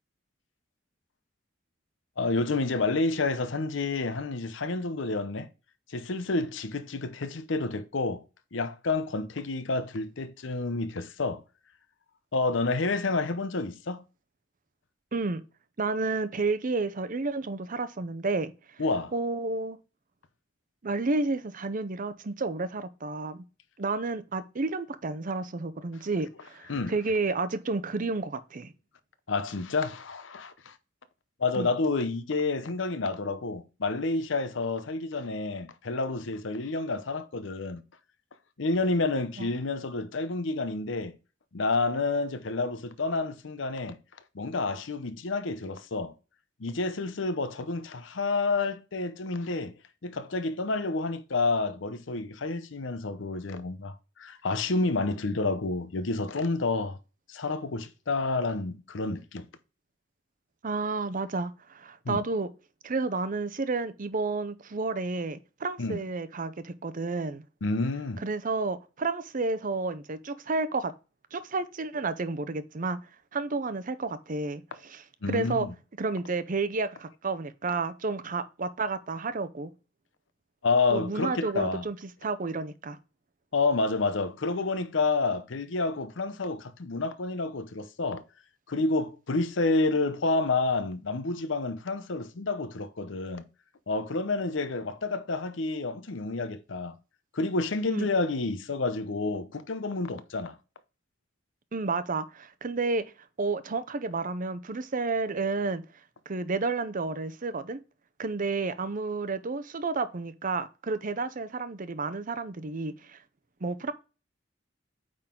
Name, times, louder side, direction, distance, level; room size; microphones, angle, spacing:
voice 1, 2.2-5.5 5.9-8.2 8.5-11.4 12.3-14.0 18.8-19.1 26.7-26.9 29.3-30.8 31.4-37.8 38.6-41.2 41.5-44.0 44.3-46.1 46.6-57.0 57.3-59.5 62.0-62.2 65.8-66.0 67.6-68.2 75.2-75.7 80.6-81.9 83.5-88.2 88.7-93.4 93.9-97.0 97.3-100.6, left 3 dB, 75° left, 0.8 m, -29 dB
voice 2, 15.1-15.4 15.8-18.8 19.1-19.8 20.8-23.4 23.8-28.7 31.6-31.7 39.4-39.5 60.6-62.5 62.8-67.4 68.2-70.9 71.3-73.0 73.3-75.7 76.0-79.7 80.9-82.0 82.2-83.0 97.9-98.1 101.7-103.0 103.4-105.8 106.3-107.8 108.2-113.2 113.6-113.9, right 3 dB, 45° right, 0.6 m, -31 dB
8.8 x 3.8 x 3.8 m
head